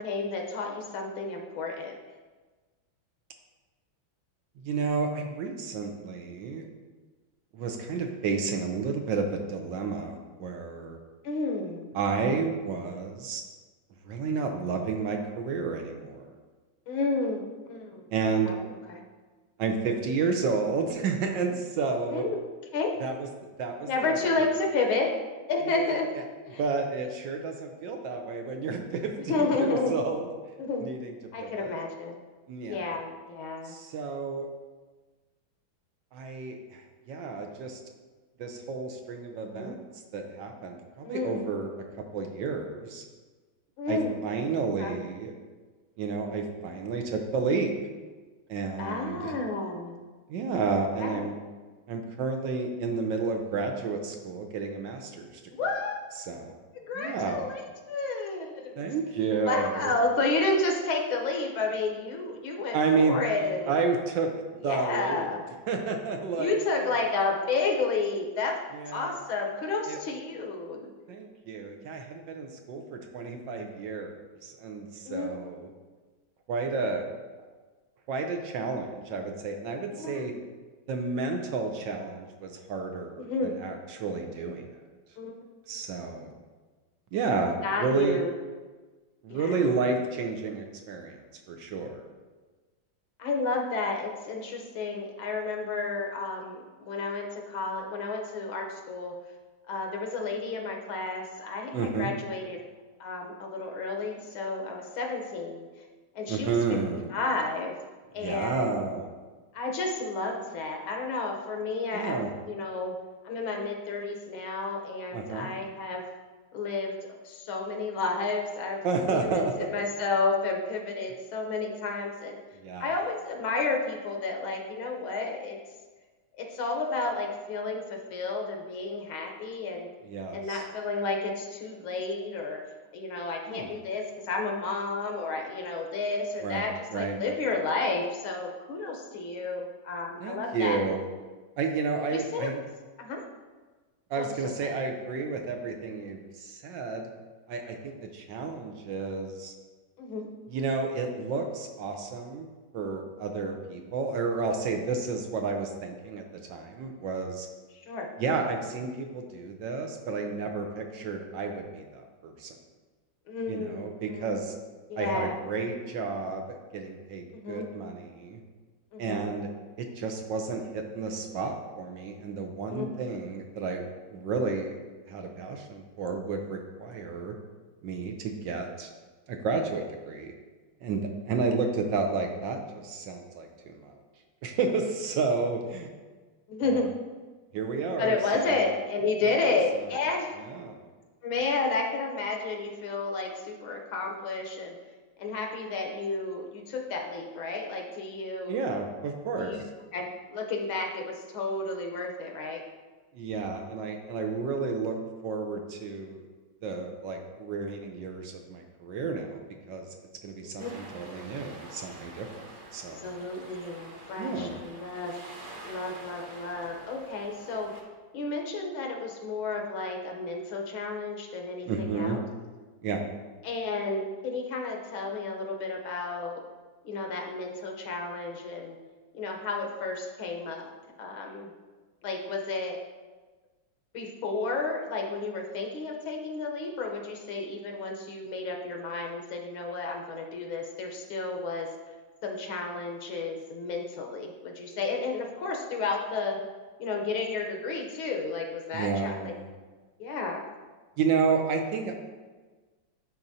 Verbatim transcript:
game that taught you something important? You know, I recently was kind of facing a little bit of a dilemma where I was really not loving my career anymore. And Okay, okay. I'm fifty years old, and so Mm, okay. that was that was Never too late never. to pivot. Yeah, eh, but it sure doesn't feel that way when you're fifty years old needing to I could pivot. imagine. Yeah. Yeah, yeah. So I yeah, just this whole string of Mhm. events that happened probably Mm, over a couple of years, I mm, okay. finally, you know, I finally took the leap. And Ah, yeah, and okay. I'm I'm currently in the middle of graduate school getting a master's degree. What? So, yeah, Congratulations. thank you. Wow. So you didn't just take the leap. I mean, you you went I for mean, it. I took the leap. Yeah. You Like, took like a big leap. That's yeah, awesome. Kudos it to you. thank you. Yeah, I hadn't been in school for twenty-five years, and Mhm. so quite a quite a challenge, I would say. And I would Yeah. say the mental challenge was harder than Mhm. actually doing it. Mhm. So, yeah, Got really, you. really Yeah. life-changing experience for sure. I love that. It's interesting. I remember um, when I went to college, when I went to art school, uh, there was a lady in my class. I I Mhm. graduated um, a little early, so I was seventeen, and she was Mhm. fifty-five. And Yeah. I just loved that. I don't know. For me, I, I've, Yeah. you know, I'm in my mid thirties now, and Uh-huh. I have lived so many lives. I've reinvented myself and pivoted so many times. And I Yeah. always admire people that, like, you know what? It's it's all about like feeling fulfilled and being happy and and not Yes. feeling like it's too late or you know I can't Oh, do this because I'm a mom or I- you know this or right, that, just like right. live your life. So kudos to you. um I Thank love that. you. I you know, You I said it I was uh-huh I oh, was going so to say I sorry. agree with everything you've said. I I think the challenge is, Hmm. you know, it looks awesome for other people, or I'll say this is what I was thinking at the time was, Sure. yeah, I've seen people do this, but I never pictured I would be that person, you know, Mm-hmm. because I had a Yeah. great job getting paid Hmm. good money, Hmm. and it just wasn't hitting the spot for me. And the one Hmm. thing that I really had a passion for would require me to get a graduate degree. And and I looked at that like that just sounds like too much. So, uh, here we But are. it So wasn't, and you it did it. wasn't. Yeah. Yeah. Man, I can imagine you feel like super accomplished and and happy that you you took that leap, right? Like, do you Yeah, of do you course. okay, looking back, it was totally worth it, right? Yeah, and I and I really look forward to the like remaining years of my career now because it's going to be Mhm. something totally new and something different. So, Absolutely, and fresh. yeah. I love, love, love, love. Okay, so you mentioned that it was more of like a mental challenge than anything Mhm. else. Yeah. And can you kind of tell me a little bit about, you know, that mental challenge and, you know, how it first came up? Um, like, was it before, like when you were thinking of taking the leap, or would you say even once you made up your mind and said, you know what, I'm going to do this, there still was some challenges mentally, would you say? And, and of course, throughout the, you know, getting your degree too, like, was that, cha- Yeah. like, yeah. You know, I think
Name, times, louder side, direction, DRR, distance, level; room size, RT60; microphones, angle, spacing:
voice 1, 0.0-2.0 8.5-8.6 11.2-11.9 16.9-18.0 18.5-18.6 18.9-19.0 22.1-22.4 22.7-23.0 23.9-25.2 25.5-26.1 26.5-26.6 29.3-30.0 30.6-30.9 31.3-32.1 32.7-33.7 39.4-39.7 41.0-41.5 43.8-44.2 44.8-45.0 46.2-46.4 48.8-50.0 51.0-51.3 55.5-56.0 56.7-58.9 59.5-63.8 64.6-65.4 66.4-68.6 68.8-70.9 75.0-75.3 80.0-80.4 83.2-83.6 85.2-85.3 87.6-88.3 89.3-89.7 93.2-99.2 99.7-102.6 103.0-105.7 106.1-106.5 107.1-107.8 108.1-108.7 109.5-113.0 113.2-116.0 116.5-117.0 117.2-122.4 122.8-125.6 126.4-129.9 130.3-132.6 132.9-140.8 142.1-142.5 143.0-143.2 144.1-144.3 144.6-144.7 150.0-150.3 153.4-153.6 157.7-158.1 160.9-161.1 163.3-164.3 164.9-165.4 167.3-167.8 168.9-169.5 172.7-172.9 186.5-186.9 188.0-190.4 191.2-194.8 195.2-198.6 199.4-199.6 199.9-202.6 210.4-210.7 213.0-215.2 215.6-217.7 218.1-222.2 223.4-226.4 226.8-228.8 229.1-230.7 231.0-231.5 232.0-232.8 233.9-241.7 242.2-246.4 246.8-249.3 250.0-250.5, left 3 dB, 80° left, 2 dB, 1.7 m, -31 dB
voice 2, 4.6-6.7 7.5-11.0 11.9-13.4 14.0-16.3 18.1-18.6 19.6-22.3 23.0-23.2 23.6-24.4 25.6-26.2 26.6-30.3 30.8-31.7 32.5-32.8 33.6-34.5 36.1-37.8 38.4-39.8 40.1-41.7 42.0-43.0 43.9-45.3 46.0-47.7 48.5-49.3 50.3-51.4 51.9-55.3 56.2-56.5 56.9-57.5 58.8-59.9 62.7-63.2 63.7-64.3 64.6-65.3 65.7-66.5 68.7-69.2 69.9-70.0 71.1-74.1 74.4-75.7 76.5-77.1 78.1-80.3 80.9-84.7 85.7-86.3 87.1-88.2 89.2-92.1 101.7-102.1 106.3-107.1 108.2-109.1 111.9-112.3 115.1-115.5 118.8-119.7 122.6-122.9 130.0-130.6 133.5-133.7 136.4-137.2 140.2-141.0 141.6-142.6 144.1-147.1 147.5-149.5 150.5-152.5 152.7-157.5 158.2-162.5 163.5-164.5 165.0-168.4 169.0-169.5 169.8-174.8 175.1-177.4 177.8-178.9 179.3-180.3 180.8-184.0 184.4-185.9 186.6-186.8 187.5-188.6 189.5-189.9 190.4-190.8 198.5-199.6 203.1-206.2 206.6-209.4 209.7-209.9 210.2-212.5 212.7-213.1 214.2-214.6 221.7-222.2 222.8-223.1 248.7-249.5 251.0-251.9, right 4 dB, 70° right, 4 dB, 1.3 m, -31 dB
River in a city (Rhine Duesseldorf), 210.6-217.8, right 2 dB, 50° right, 0.6 m, -47 dB
10.5 x 4.2 x 2.7 m, 1.3 s
omnidirectional pair, 2.2 m